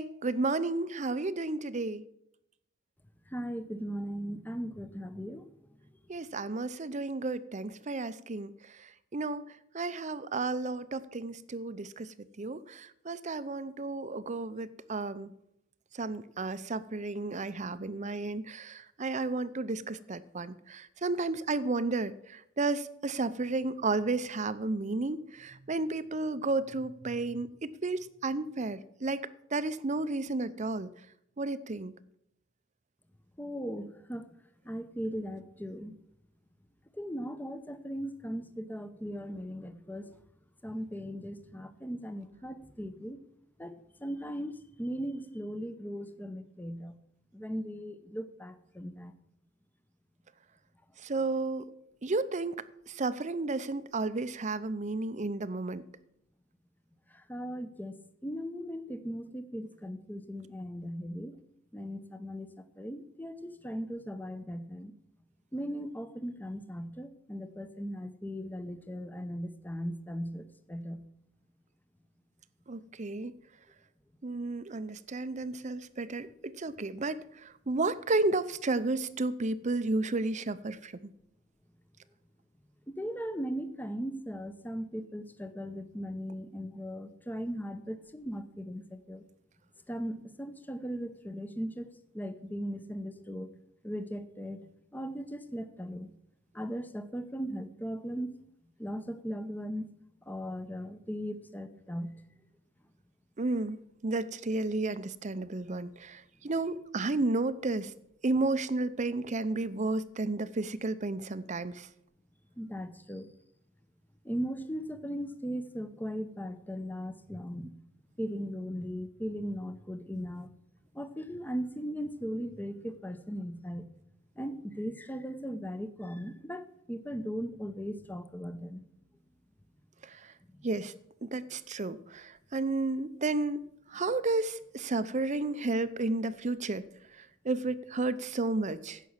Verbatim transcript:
Good morning. How are you doing today? Hi, good morning. I'm good. How are you? Yes, I'm also doing good. Thanks for asking. You know, I have a lot of things to discuss with you. First, I want to go with um, some uh, suffering I have in my end. I, I want to discuss that one. Sometimes I wonder, does a suffering always have a meaning? When people go through pain, it feels unfair, like there is no reason at all. What do you think? Oh, I feel that too. I think not all sufferings comes without clear meaning at first. Some pain just happens and it hurts deeply, but sometimes meaning slowly grows from it later when we look back from that. So, you think suffering doesn't always have a meaning in the moment? Uh, yes, in a moment it mostly feels confusing and heavy. When someone is suffering, they are just trying to survive that time. Meaning often comes after when the person has healed a little and understands themselves better. Okay, mm, understand themselves better. It's okay. But what kind of struggles do people usually suffer from? There are many kinds. Uh, some people struggle with money and work, trying hard but still not feeling secure. Some, some struggle with relationships like being misunderstood, rejected, or they just left alone. Others suffer from health problems, loss of loved ones, or uh, deep self doubt. Mm, that's really understandable one. You know, I notice emotional pain can be worse than the physical pain sometimes. That's true. Emotional suffering stays so quiet but uh, lasts long. Feeling lonely, feeling not good enough, or feeling unseen can slowly break a person inside. And these struggles are very common, but people don't always talk about them. Yes, that's true. And then, how does suffering help in the future if it hurts so much?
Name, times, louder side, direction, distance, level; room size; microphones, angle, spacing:
voice 1, 0.0-2.0 6.1-9.4 9.7-15.3 15.9-30.9 31.4-31.9 51.0-51.7 52.0-55.9 72.7-73.3 74.2-81.1 103.4-107.9 108.2-111.9 130.0-130.3 130.6-130.9 131.2-139.0, right 3 dB, 35° right, 0.6 m, -32 dB
voice 2, 3.3-5.4 33.4-34.3 34.6-36.0 37.0-40.1 40.6-43.2 43.6-47.0 47.3-49.1 57.3-61.3 61.7-62.5 62.8-64.9 65.5-71.0 76.2-76.3 82.9-89.2 89.9-93.5 93.8-94.6 94.9-96.1 96.5-98.3 98.8-99.8 100.3-102.1 112.6-113.3 114.2-117.8 118.2-120.5 120.9-123.8 124.4-128.8, equal, 10° left, 0.8 m, -38 dB
16.0 x 6.2 x 7.3 m
head